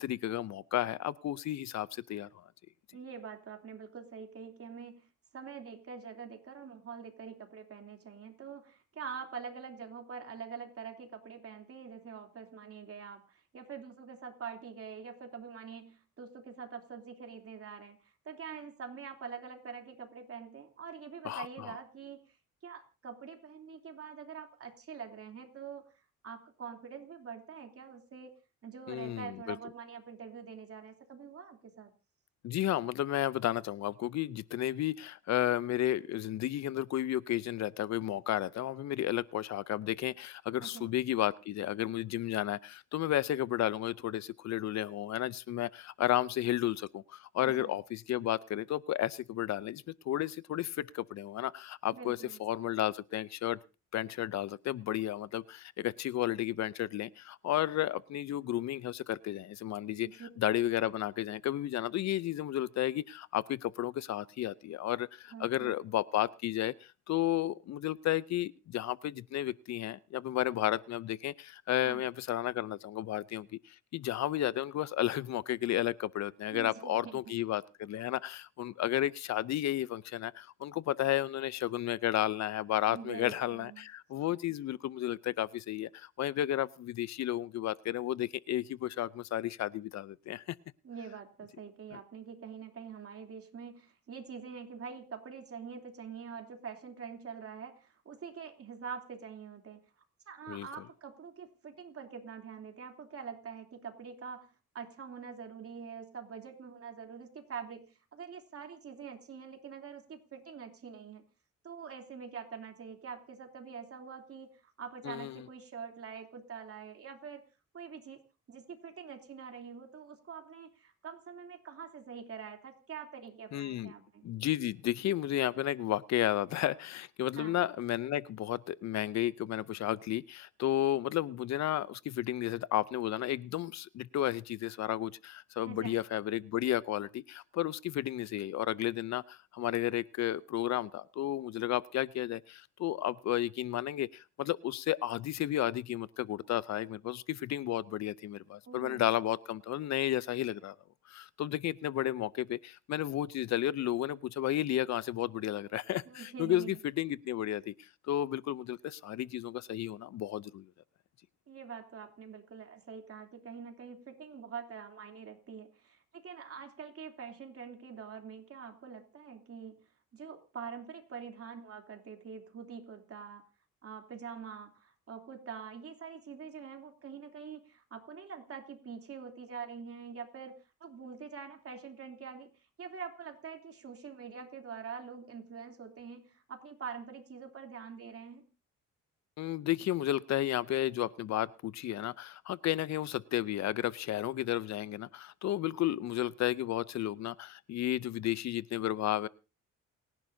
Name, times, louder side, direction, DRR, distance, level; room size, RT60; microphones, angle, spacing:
voice 1, 0.0-2.4 21.2-21.8 28.9-29.6 32.4-53.6 53.9-90.4 91.9-92.0 100.5-100.7 115.0-115.4 123.5-123.9 124.2-150.7 151.1-160.6 189.4-199.3, left 13 dB, 65° left, 20 dB, 0.6 m, -33 dB
voice 2, 2.9-5.1 5.3-22.2 22.6-25.8 26.2-28.3 28.6-31.9 40.6-40.9 47.4-47.8 51.9-52.4 60.2-60.3 65.3-65.8 71.8-72.0 76.5-77.4 82.9-83.8 90.8-99.8 100.3-107.8 108.1-111.2 111.6-114.5 114.8-117.4 117.7-118.2 118.5-124.3 127.4-127.6 135.6-135.9 148.6-149.1 156.1-156.8 161.5-169.7 170.1-173.4 173.8-180.5 180.8-182.5 182.8-188.5, right 6 dB, 50° right, 4 dB, 3.2 m, -45 dB
29.0 x 11.0 x 2.7 m, 0.31 s
cardioid pair, 90°, 30 cm